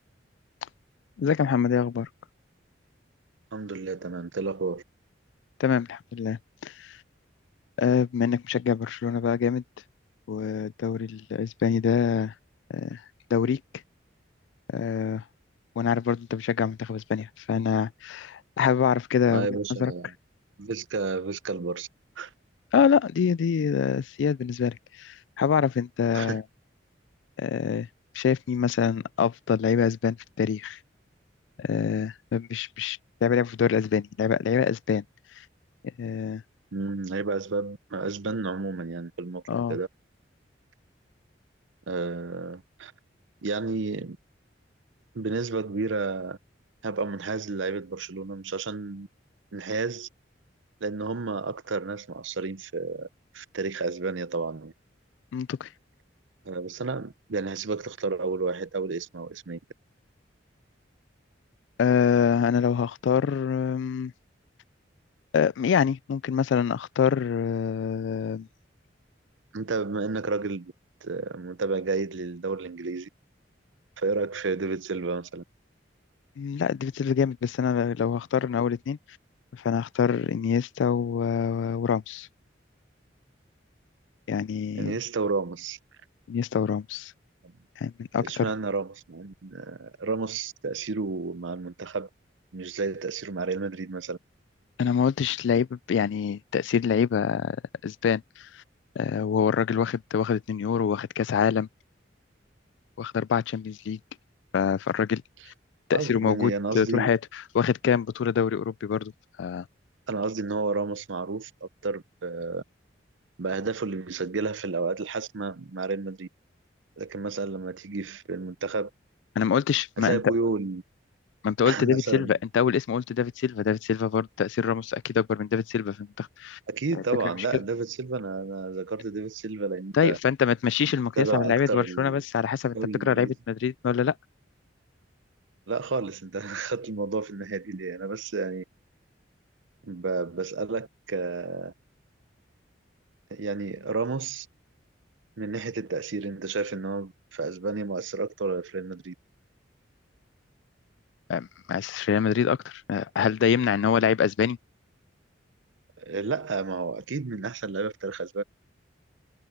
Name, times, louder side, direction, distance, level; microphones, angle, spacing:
voice 1, 1.2-2.1 5.6-7.0 7.8-9.6 10.3-12.3 12.7-13.0 13.3-13.6 14.7-15.2 15.8-19.5 19.8-19.9 22.7-26.4 27.4-27.9 28.1-30.8 31.6-35.0 36.0-36.4 39.5-39.8 55.3-55.7 61.8-64.1 65.3-68.5 76.4-79.0 79.5-82.3 84.3-85.0 86.3-87.1 87.8-88.5 94.8-97.6 97.8-98.5 99.0-101.7 103.0-104.0 104.5-105.2 105.9-107.2 107.5-109.1 109.4-109.6 119.4-120.2 121.4-126.6 126.9-127.0 129.9-134.1 151.3-154.6, left 7 dB, 75° left, 0.3 m, -25 dB
voice 2, 3.5-4.8 19.3-20.1 20.6-21.9 22.2-22.3 26.1-26.4 36.7-39.4 39.7-39.9 41.9-42.9 43.4-44.2 45.1-46.4 46.8-49.1 49.5-50.1 50.8-53.1 53.3-54.7 56.5-59.6 69.5-70.7 71.0-73.1 74.0-75.4 84.8-85.8 87.4-87.5 88.1-92.1 92.5-94.2 105.9-107.1 110.1-112.6 113.4-116.3 117.0-118.9 120.0-120.8 121.7-122.3 126.7-130.2 131.2-132.2 132.7-133.3 135.7-138.6 139.8-141.7 143.3-144.5 145.4-149.1 156.0-158.4, right 4 dB, 90° right, 0.7 m, -31 dB
head